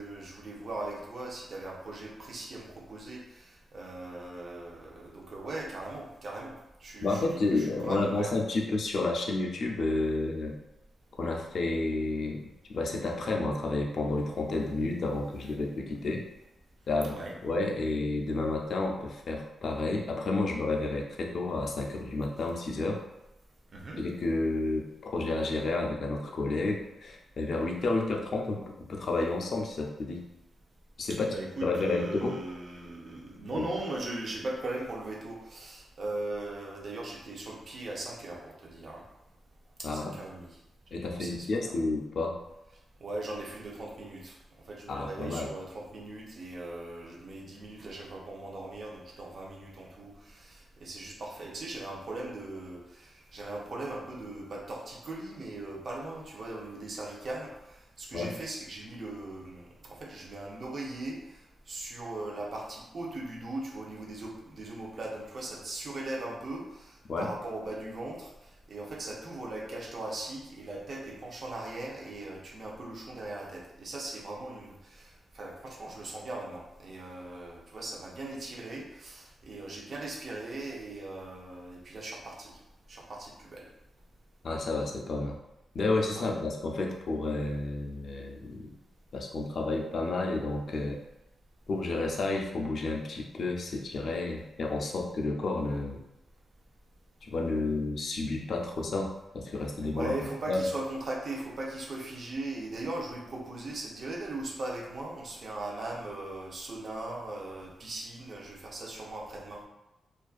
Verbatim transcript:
Je voulais voir avec toi si tu avais un projet précis à me proposer. Euh, donc euh, ouais, carrément, carrément. Je suis, Bah, en je fait, suis, je suis euh, on vraiment avance ouvert. un petit peu sur la chaîne YouTube euh, qu'on a fait. Tu vois, cet après-midi, on a travaillé pendant une trentaine de minutes avant que je devais te quitter. Là, Ouais. ouais, et demain matin, on peut faire pareil. Après, moi, je me réveillerai très tôt, à cinq heures du matin ou six heures. J'ai Mhm. quelques projets à gérer avec un autre collègue. Et vers huit heures, huit heures trente, on peut, on peut travailler ensemble si ça te dit. Je sais pas, tu Bah te écoute, réveillerais tôt. euh, non, non, moi je j'ai pas de problème pour le veto. Euh, D'ailleurs, j'étais sur le pied à cinq heures pour te dire, hein. Ah, cinq heures trente. J'ai et t'as fait commencé une ce sieste matin. ou pas? Ouais, j'en ai fait une de trente minutes. En fait, je me Ah, pas réveille sur mal. euh, trente minutes et euh, je mets dix minutes à chaque fois pour m'endormir, donc j'étais en vingt minutes en tout. Et c'est juste parfait. Tu sais, j'avais un problème de. J'avais un problème un peu de. Pas de torticolis, mais euh, pas loin, tu vois, au niveau des cervicales. Ce que j'ai Ouais. fait, c'est que j'ai mis le. En fait, je mets un oreiller sur euh, la partie haute du dos, tu vois, au niveau des, o- des omoplates. Donc, tu vois, ça te surélève un peu Ouais. par rapport au bas du ventre. Et en fait, ça t'ouvre la cage thoracique et la tête est penchée en arrière et euh, tu mets un peu le chon derrière la tête. Et ça, c'est vraiment une. Enfin, franchement, je le sens bien maintenant. Et euh, tu vois, ça m'a bien étiré et euh, j'ai bien respiré et, euh, et puis là, je suis reparti. Je suis reparti de plus belle. Ah, ça va, c'est pas mal. Ben ouais, c'est ça, Ouais. parce qu'en fait, pour, euh, euh, parce qu'on travaille pas mal et donc euh, pour gérer ça, il faut bouger un petit peu, s'étirer, faire en sorte que le corps ne, tu vois, ne subit pas trop ça, parce que rester des bras Ouais, il faut comme pas qu'il ça. soit contracté, il faut pas qu'il soit figé. Et d'ailleurs, je voulais te proposer, ça te dirait d'aller au spa avec moi. On se fait un hammam, euh, sauna, euh, piscine. Je vais faire ça sûrement après-demain.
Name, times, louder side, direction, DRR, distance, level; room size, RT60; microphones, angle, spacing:
voice 1, 0.0-8.4 17.1-17.4 23.7-24.0 31.1-39.0 39.8-40.6 41.0-41.7 43.0-44.4 44.7-61.4 61.7-68.3 68.7-82.6 82.9-83.7 86.2-86.3 99.9-109.6, right 2 dB, 55° right, -1 dB, 0.5 m, -39 dB
voice 2, 7.0-10.5 11.1-12.4 12.7-16.2 16.9-23.0 24.0-28.6 28.9-30.2 31.0-31.3 31.6-32.4 33.5-33.7 39.8-40.2 40.9-42.4 44.9-45.5 58.1-58.4 67.1-67.3 84.4-85.4 85.7-88.7 89.1-91.0 91.7-96.0 97.2-100.1 100.5-100.6, left 2 dB, 65° left, 1 dB, 0.4 m, -31 dB
2.5 x 2.3 x 2.3 m, 0.93 s
cardioid pair, 80°, 0 cm